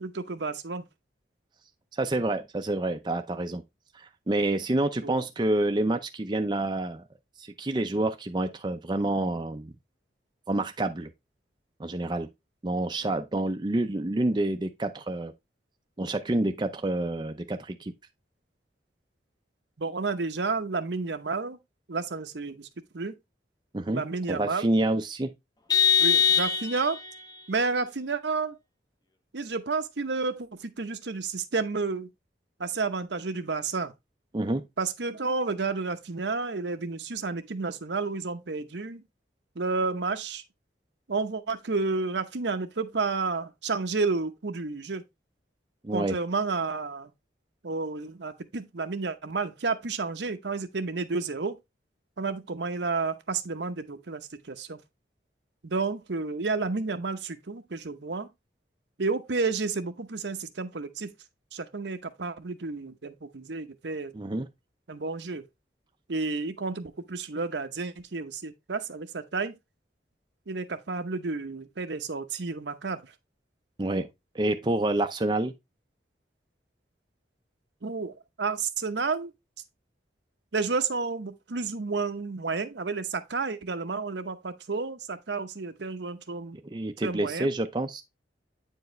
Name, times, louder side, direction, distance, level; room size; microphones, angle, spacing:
voice 1, 0.0-0.8 5.0-5.1 19.8-21.6 21.9-22.7 22.9-23.1 23.9-24.7 26.0-27.0 27.5-28.6 29.3-32.1 32.6-33.9 34.8-39.0 39.6-40.4 41.1-45.0 45.9-47.1 47.6-51.6 52.2-54.8 55.6-58.3 59.0-61.1 61.5-64.1 64.9-65.4 66.1-69.6 70.5-73.0 77.8-79.3 80.5-86.6 87.0-87.5, right 4 dB, 75° right, 0.8 m, -31 dB
voice 2, 1.9-3.6 3.9-7.0 7.4-9.7 10.5-11.1 11.8-12.3 12.6-15.3 16.0-17.9 23.7-25.3 34.3-34.6 45.8-46.2 64.1-64.5 73.8-74.1 74.3-75.5 86.7-88.0, right 2 dB, 25° right, 0.5 m, -28 dB
Vehicle horn car horn honking, 25.7-27.1, left 8 dB, 20° left, 0.8 m, -22 dB
8.8 x 4.7 x 3.1 m
head